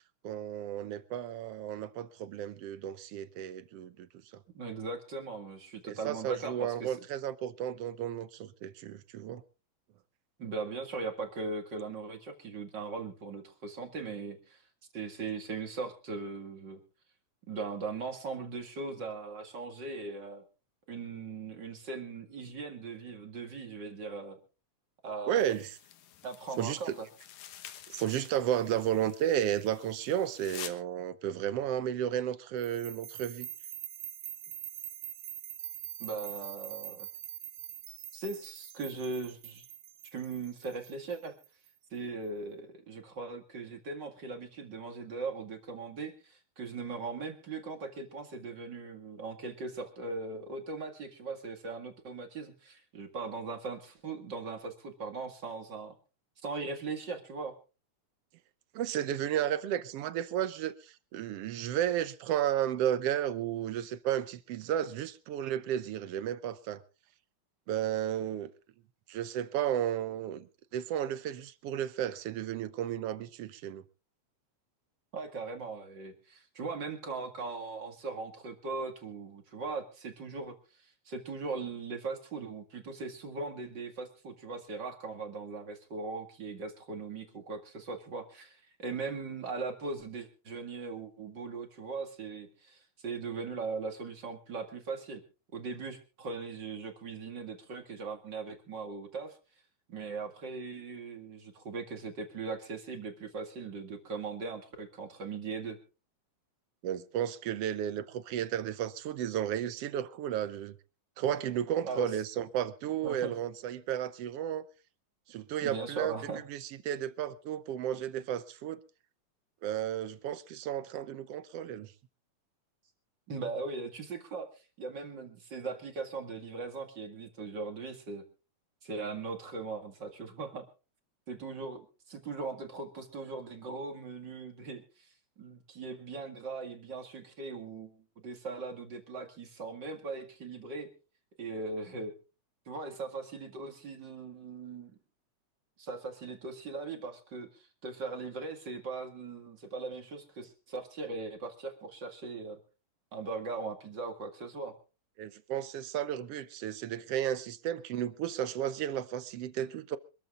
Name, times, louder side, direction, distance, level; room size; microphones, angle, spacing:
voice 1, 0.2-4.1 5.8-9.4 25.3-25.8 26.6-27.0 27.9-33.5 58.7-66.8 67.7-68.5 69.1-70.5 70.7-73.8 106.8-110.7 111.2-114.7 115.3-116.2 116.5-118.8 119.6-121.9 155.2-160.0, right 10 dB, 70° right, 1.5 m, -33 dB
voice 2, 4.5-7.0 10.4-14.6 14.9-16.8 17.5-20.4 20.9-24.4 25.0-25.5 26.2-27.1 36.0-37.1 38.1-39.6 40.1-41.4 41.9-55.9 56.4-57.6 75.1-95.2 95.5-99.4 99.9-105.8 111.8-112.1 113.0-113.3 115.6-116.4 123.3-128.2 128.8-130.7 131.3-140.9 141.4-142.2 142.7-145.0 145.8-152.6 153.1-154.7, right 4 dB, 40° right, 2.4 m, -39 dB
sound 1, 25.4-30.7, left 11 dB, 75° left, 2.5 m, -49 dB
sound 2, 32.6-41.7, right 12 dB, 85° right, 1.0 m, -44 dB
25.5 x 13.5 x 2.5 m
omnidirectional pair, 3.4 m